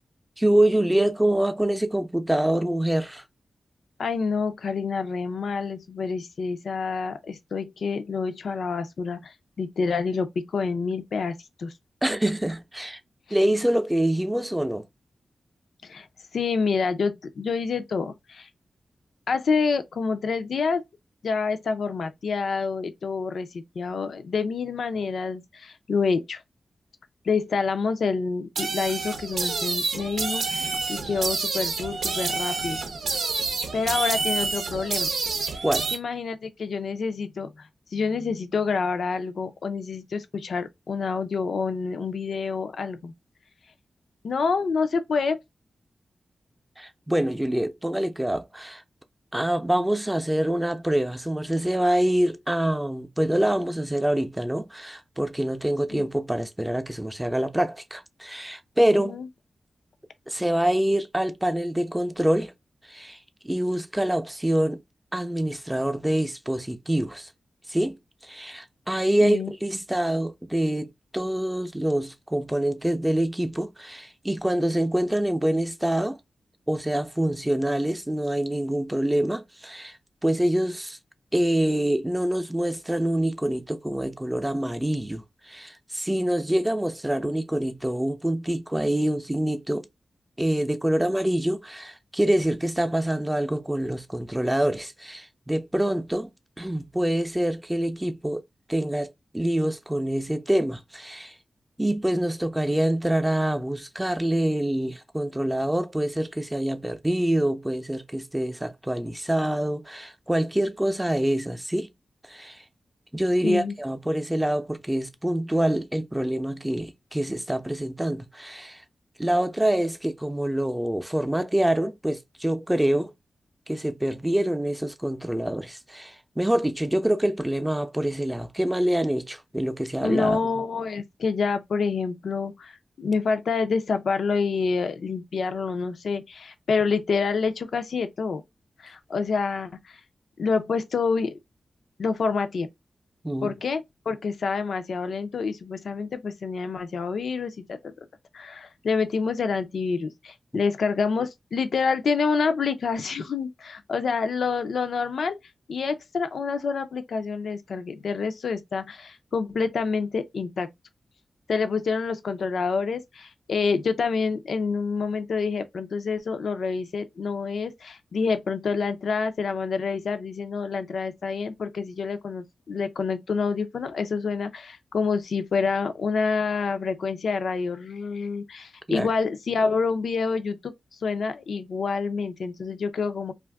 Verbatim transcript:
¿Qué hubo, Juliet? ¿Cómo va con ese computador, mujer? Ay, no, Karina, re mal, súper estresada. Estoy que lo echo a la basura, literal, y lo pico en mil pedacitos. ¿Le hizo lo que dijimos o no? Sí, mira, yo, yo hice todo. Hace como tres días ya está formateado y todo reseteado. De mil maneras lo he hecho. Le instalamos el, la I S O que su merced me dijo y quedó súper duro, súper rápido. Pero ahora tiene otro problema. ¿Cuál? Imagínate que yo necesito, si yo necesito grabar algo o necesito escuchar un audio o un, un video, algo. No, no se puede. Bueno, Juliet, póngale cuidado. Ah, vamos a hacer una prueba. Su merced se va a ir a... Pues no la vamos a hacer ahorita, ¿no? Porque no tengo tiempo para esperar a que su merced haga la práctica. Pero Ujú. se va a ir al panel de control y busca la opción administrador de dispositivos, ¿sí? Ahí hay un Sí, listado de todos los componentes del equipo y cuando se encuentran en buen estado, o sea, funcionales, no hay ningún problema, pues ellos eh, no nos muestran un iconito como de color amarillo. Si nos llega a mostrar un iconito, un puntico ahí, un signito eh, de color amarillo, quiere decir que está pasando algo con los controladores. De pronto, puede ser que el equipo tenga líos con ese tema y pues nos tocaría entrar a buscarle el controlador. Puede ser que se haya perdido, puede ser que esté desactualizado, cualquier cosa de esas, ¿sí? Yo diría que sí. va por ese lado porque es puntual el problema que, que se está presentando. La otra es que como lo formatearon, pues yo creo que se perdieron esos controladores. Mejor dicho, yo creo que el problema va por ese lado. ¿Qué más le han hecho de lo que se ha hablado? No, es que ya, por ejemplo, me falta es destaparlo y eh, limpiarlo, no sé, pero literal le echo casi de todo. O sea, lo he puesto, bi- lo formateé. ¿Por Mm. qué? Porque estaba demasiado lento y supuestamente pues tenía demasiado virus y ta, ta, ta, ta, ta. Le metimos el antivirus, le descargamos, literal tiene una aplicación, o sea, lo, lo normal y extra, una sola aplicación le descargué, de resto está completamente intacto. Se le pusieron los controladores. Eh, yo también en un momento dije, de pronto es eso, lo revisé, no es. Dije, de pronto la entrada, se la mandé a revisar, dice, no, la entrada está bien, porque si yo le, cono- le conecto un audífono, eso suena como si fuera una frecuencia de radio. Rrrr. Claro. Igual, si abro un video de YouTube, suena igualmente. Entonces yo quedo como,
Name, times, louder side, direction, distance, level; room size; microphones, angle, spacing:
voice 1, 0.4-3.2 12.0-13.0 13.3-14.8 35.6-35.9 46.8-48.8 49.3-59.2 60.3-62.5 62.9-63.2 63.4-64.8 65.1-67.3 67.7-76.2 76.7-80.0 80.2-81.0 81.3-89.9 90.4-96.3 96.6-98.4 98.7-101.3 101.8-111.9 112.2-112.6 113.1-118.8 119.2-123.1 123.7-130.4 143.2-143.6 178.9-179.1, right 1 dB, 10° right, 0.5 m, -25 dB
voice 2, 4.0-11.7 15.8-16.1 16.3-18.5 19.3-20.8 21.2-26.4 27.2-32.8 33.7-35.1 35.9-43.1 44.2-45.4 55.9-56.0 58.8-59.3 69.2-69.5 113.4-113.7 130.0-138.4 138.8-140.0 140.4-141.4 142.0-142.7 143.4-147.8 148.3-155.4 155.7-160.7 161.5-180.7 181.0-183.3, left 5 dB, 80° left, 0.4 m, -27 dB
sound 1, 28.6-36.0, right 4 dB, 90° right, 0.6 m, -28 dB
2.5 x 2.4 x 3.4 m
cardioid pair, 70°, 0 cm